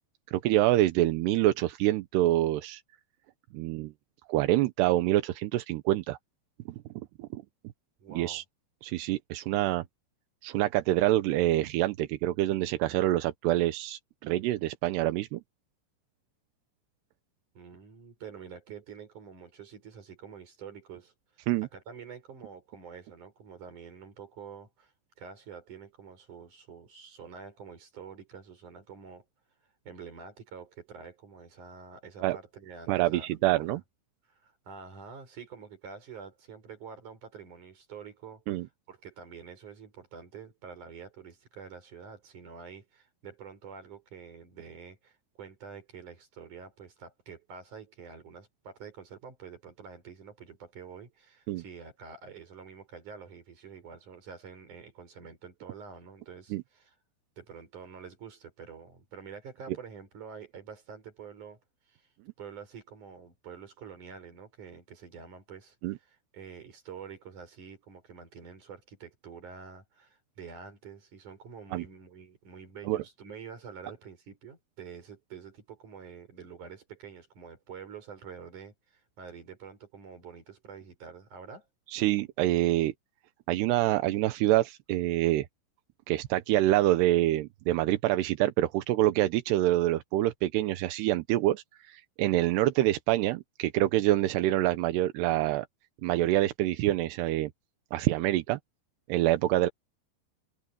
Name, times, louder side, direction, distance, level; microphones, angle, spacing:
voice 1, 0.3-2.8 3.5-3.9 4.3-6.2 7.2-7.4 8.1-8.4 8.8-9.8 10.4-15.4 21.5-21.7 32.2-32.4 32.9-33.8 38.5-38.7 51.5-51.6 56.5-56.6 65.8-66.0 71.7-71.8 72.9-73.0 81.9-82.9 83.5-85.5 86.1-95.7 96.0-97.5 97.9-98.6 99.1-99.7, right 15 dB, 75° right, 2.6 m, -26 dB
voice 2, 8.0-8.4 17.5-21.1 21.7-24.9 25.2-29.3 29.8-33.8 34.3-38.6 38.9-56.9 57.4-61.6 61.9-62.1 62.4-81.7, right 6 dB, 40° right, 6.3 m, -47 dB
omnidirectional pair, 5.6 m